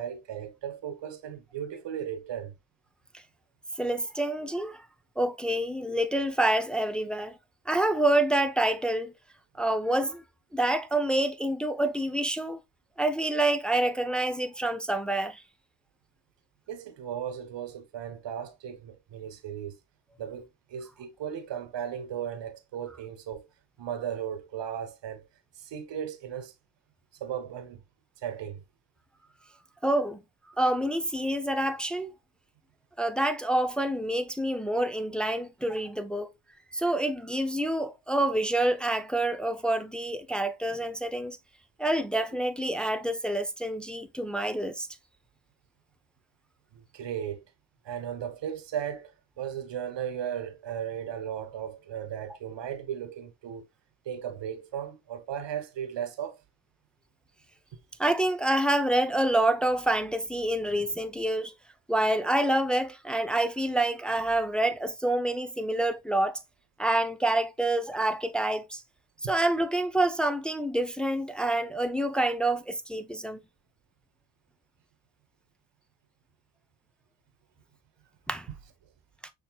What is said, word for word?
very character focused and beautifully written. Celestinji? Okay, Little Fires Everywhere. I have heard that title. Uh, was that a made into a T V show? I feel like I recognize it from somewhere. Yes, it was. It was a fantastic mi- miniseries. The book is equally compelling though and explore themes of motherhood, class, and secrets in a s- suburban setting. Oh, a mini series adaptation? Uh, that often makes me more inclined to read the book. So it gives you a visual anchor uh, for the characters and settings. I'll definitely add the Celestine G to my list. Great. And on the flip side, was a genre you are, uh, read a lot of uh, that you might be looking to take a break from, or perhaps read less of? I think I have read a lot of fantasy in recent years. While I love it, and I feel like I have read so many similar plots and characters, archetypes. So I'm looking for something different and a new kind of escapism.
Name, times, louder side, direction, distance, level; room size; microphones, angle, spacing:
voice 1, 0.0-2.5 16.7-19.8 20.2-23.5 23.8-25.3 25.6-26.5 27.1-27.8 28.2-28.6 46.7-47.4 47.8-53.7 54.0-56.4 69.2-69.3, right 9 dB, 65° right, 1.1 m, -36 dB
voice 2, 3.8-4.8 5.2-7.4 7.7-9.1 9.6-10.2 10.5-12.6 13.0-15.4 29.8-30.2 30.6-32.1 33.0-36.3 36.7-41.4 41.8-44.9 58.0-61.5 61.9-66.4 66.8-68.8 69.3-73.4 78.3-78.5 79.2-79.3, right 1 dB, ahead, 0.6 m, -27 dB
6.2 x 3.1 x 2.3 m
supercardioid pair, 45°, 46 cm